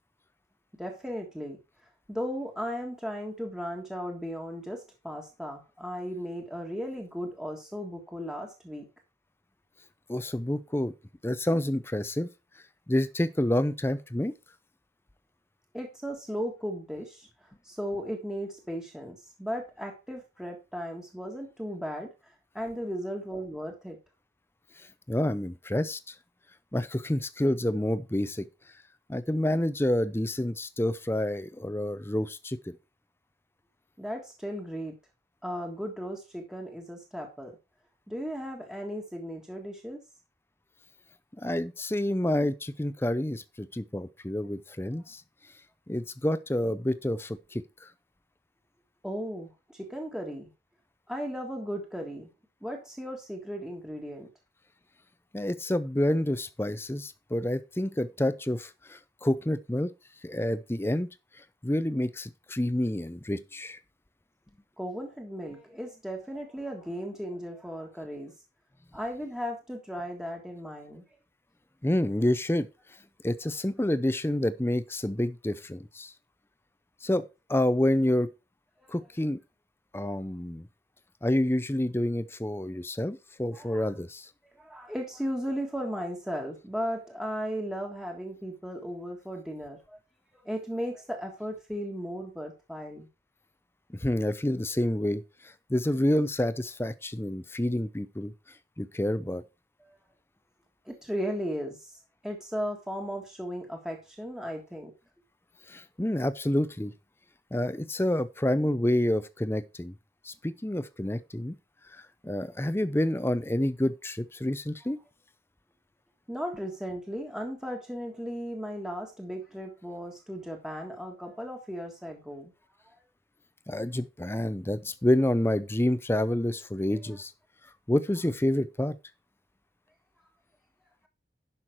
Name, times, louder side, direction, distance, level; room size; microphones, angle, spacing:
voice 1, 0.8-8.9 15.7-24.0 34.0-34.9 35.4-37.6 38.1-40.0 49.0-50.5 51.1-52.3 52.6-54.3 64.8-68.3 68.9-71.0 78.8-78.9 83.5-83.9 84.5-90.0 90.3-93.1 99.9-100.0 100.8-104.9 116.3-122.5, equal, 5° right, 1.5 m, -36 dB
voice 2, 10.1-10.9 11.2-12.3 12.9-14.3 24.8-26.1 26.7-28.5 29.1-32.7 41.4-45.2 45.9-47.9 55.3-59.9 60.2-61.1 61.4-63.8 71.8-72.7 73.2-76.1 77.0-78.3 78.9-79.4 79.9-80.7 81.2-84.3 93.9-98.3 98.8-99.4 105.7-106.9 107.5-109.9 110.2-111.6 111.9-115.0 123.7-127.3 127.9-129.0, left 1 dB, 15° left, 0.6 m, -28 dB
11.0 x 5.8 x 4.5 m
head